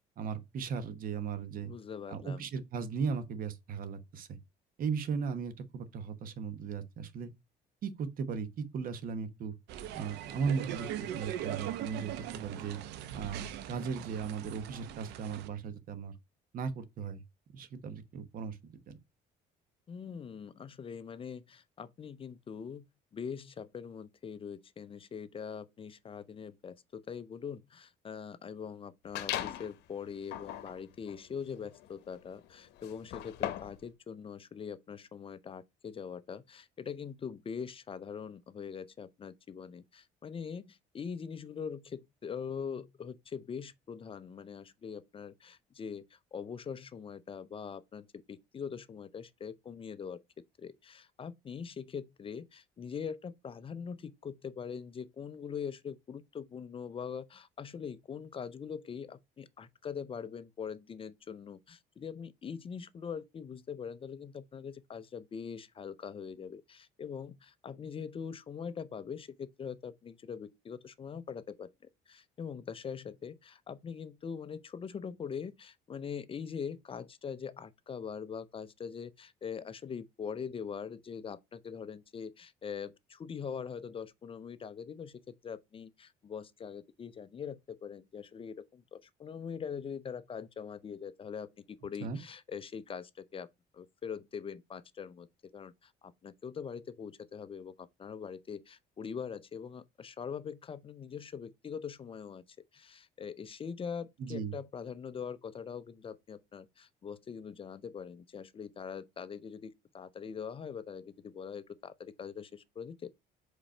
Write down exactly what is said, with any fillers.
আমার পেশার যে আমার যে বুঝতে আ পারলাম। অফিসের কাজ নিয়ে আমাকে ব্যস্ত থাকা লাগতেছে। এই বিষয়ে না আমি একটা খুব একটা হতাশার মধ্য দিয়ে যাচ্ছি। আসলে কি করতে পারি? কি করলে আসলে আমি একটু আ আমার মতো করে একটু চলতে পারবো, একটু এনজয় করতে পারি যে আ কাজের যে আমাদের অফিসের কাজটা আমার বাসায় যাতে আমার না করতে হয়। সেক্ষেত্রে আপনি একটু পরামর্শ দিতেন। হুম, আসলেই মানে আপনি কিন্তু বেশ চাপের মধ্যেই রয়েছেন। সেইটা আপনি সারাদিনের ব্যস্ততাই বলুন, আ এবং আপনার অফিসের পরে এবং বাড়িতে এসেও যে ব্যস্ততাটা এবং সেক্ষেত্রে কাজের জন্য আসলেই আপনার সময়টা আটকে যাওয়াটা, এটা কিন্তু বেশ সাধারণ হয়ে গেছে আপনার জীবনে। মানে এই জিনিসগুলোর ক্ষেত্রেও হচ্ছে বেশ প্রধান। মানে আসলেই আপনার যে অবসর সময়টা বা আপনার যে ব্যক্তিগত সময়টা সেটাকে কমিয়ে দেওয়ার ক্ষেত্রে। আপনি সেক্ষেত্রে নিজের একটা প্রাধান্য ঠিক করতে পারেন যে কোনগুলোই আসলে গুরুত্বপূর্ণ বা আসলেই কোন কাজগুলোকেই আপনি আটকাতে পারবেন পরের দিনের জন্য। যদি আপনি এই জিনিসগুলো আরকি বুঝতে পারেন তাহলে কিন্তু আপনার কাছে কাজটা বেশ হালকা হয়ে যাবে এবং আপনি যেহেতু সময়টা পাবে সেক্ষেত্রে হয়তো আপনি কিছুটা ব্যক্তিগত সময়ও কাটাতে পারবেন এবং তার সাথে, সাথে আপনি কিন্তু মানে ছোট, ছোট করে মানে এই যে কাজটা যে আটকাবার বা কাজটা যে এ আসলেই পরে দেওয়ার যে আপনাকে ধরেন যে অ্যা ছুটি হওয়ার হয়তো দশ থেকে পনেরো মিনিট আগে দিল, সেক্ষেত্রে আপনি বসকে আগে থেকেই জানিয়ে রাখতে পারেন যে আসলে এরকম দশ থেকে পনেরো মিনিট আগে যদি তারা কাজ জমা দিয়ে যায়, তাহলে আপনি কি করেই আচ্ছা, অ্যা সেই কাজটাকে আপ ফেরত দেবেন পাঁচ টার মধ্যে। কারণ আপনাকেও তো বাড়িতে পৌঁছাতে হবে এবং আপনারও বাড়িতে পরিবার আছে এবং আ সর্বাপেক্ষা আপনার নিজস্ব ব্যক্তিগত সময়ও আছে। এ এ সেইটাকে জি, একটা প্রাধান্য দেওয়ার কথাটাও কিন্তু আপনি আপনার বসকে কিন্তু জানাতে পারেন যে আসলেই তারা তাদেরকে যদি একটু তাড়াতাড়ি দেওয়া হয় বা তাদেরকে যদি বলা হয় একটু তাড়াতাড়ি কাজটা শেষ করে দিতে,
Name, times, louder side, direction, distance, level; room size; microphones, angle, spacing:
voice 1, 0.2-1.7 2.1-4.4 4.8-7.3 7.8-9.5 9.9-12.8 13.1-16.1 16.5-17.2 17.5-18.6 18.9-19.0 92.0-92.2 104.2-104.5, right 6 dB, 55° right, 1.1 m, -37 dB
voice 2, 1.6-2.4 19.9-22.9 23.1-50.2 50.6-71.7 72.1-93.5 93.7-95.3 95.5-102.4 102.7-113.1, left 6 dB, 35° left, 0.6 m, -42 dB
sound 1, 9.7-15.5, right 11 dB, 90° right, 0.8 m, -40 dB
sound 2, 29.1-29.7 30.2-33.8, left 13 dB, 80° left, 0.9 m, -39 dB
5.1 x 4.3 x 4.4 m
cardioid pair, 110°, 17 cm